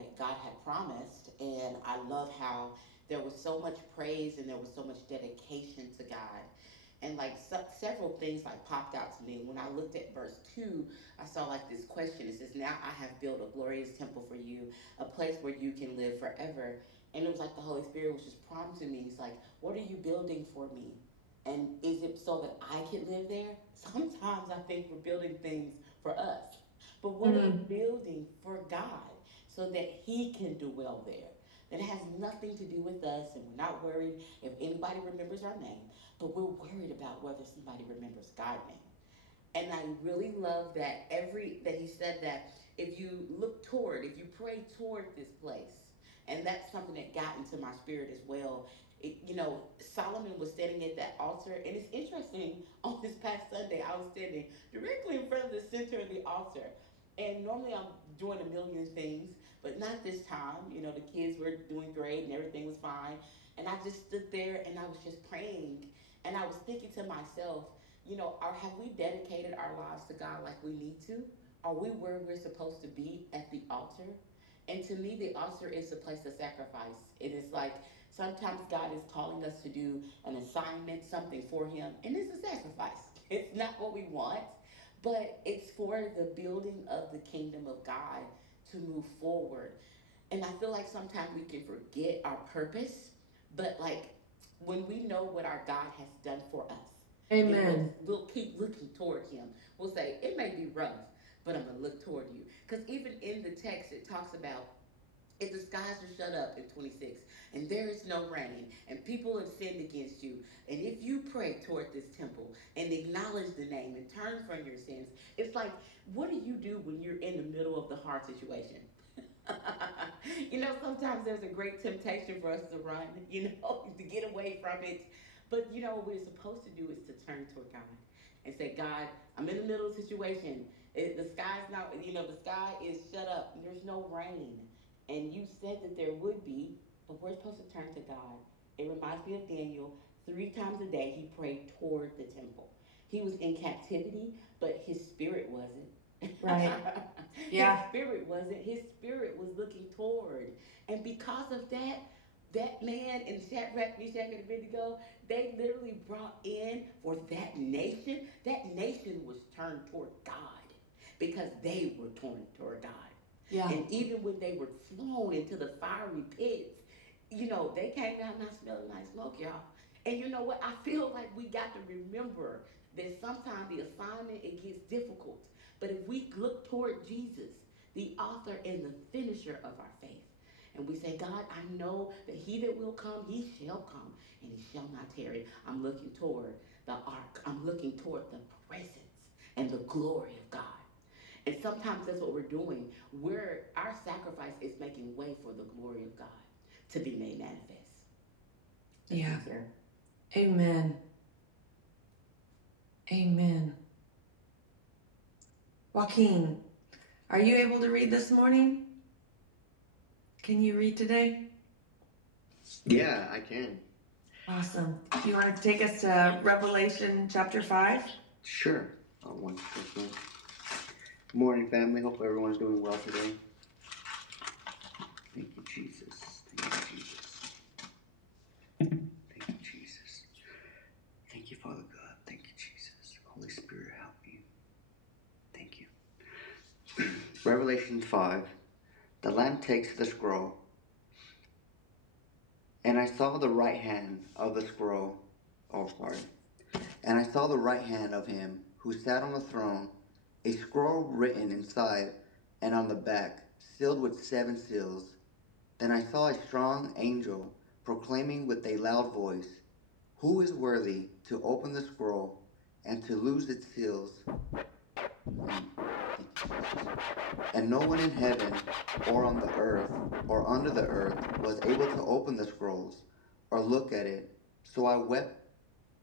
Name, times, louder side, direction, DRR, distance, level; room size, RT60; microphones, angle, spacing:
voice 1, 0.0-21.0 21.4-26.5 26.8-38.8 39.1-56.9 57.2-71.3 71.6-93.1 93.5-94.0 94.6-96.8 97.4-104.6 105.4-118.8 119.2-134.6 135.1-136.7 137.1-138.4 138.8-139.9 140.3-145.9 146.2-152.2 152.5-160.7 161.0-163.1 163.5-189.0 189.4-190.8 191.1-197.8 199.1-199.6, right 2 dB, 90° right, 0 dB, 2.4 m, -40 dB
voice 2, 27.2-27.6 97.3-97.9 146.4-146.7 147.5-147.8 163.5-163.8 199.1-199.4 200.3-200.9 203.1-203.7 205.9-206.5 207.3-208.8 210.4-211.3 214.5-214.9 215.2-218.1, right 3 dB, 40° right, -1 dB, 1.4 m, -27 dB
voice 3, 212.7-213.8 214.3-214.7 215.1-215.5 216.3-216.4 216.7-216.8 218.1-218.2 218.4-218.9 219.2-223.4 223.8-225.1 225.3-227.9 228.8-230.8 231.3-234.4 235.5-235.9 236.2-236.6 236.9-238.5 239.2-240.6 241.2-241.3 242.8-245.2 245.7-246.3 246.7-249.9 250.4-252.1 252.6-253.3 253.6-255.1 255.8-257.5 257.9-259.6 260.2-262.3 262.8-264.2 265.5-265.7 266.2-266.9 267.5-268.7 269.1-269.9 270.3-273.0 273.5-274.3 274.7-275.3, left 3 dB, 90° left, 6 dB, 1.8 m, -33 dB
Scratching (performance technique), 264.3-264.6 265.0-267.5 267.8-272.0, left 9 dB, 60° left, 0.8 m, -36 dB
28.5 x 10.5 x 2.5 m, 0.66 s
omnidirectional pair, 1.6 m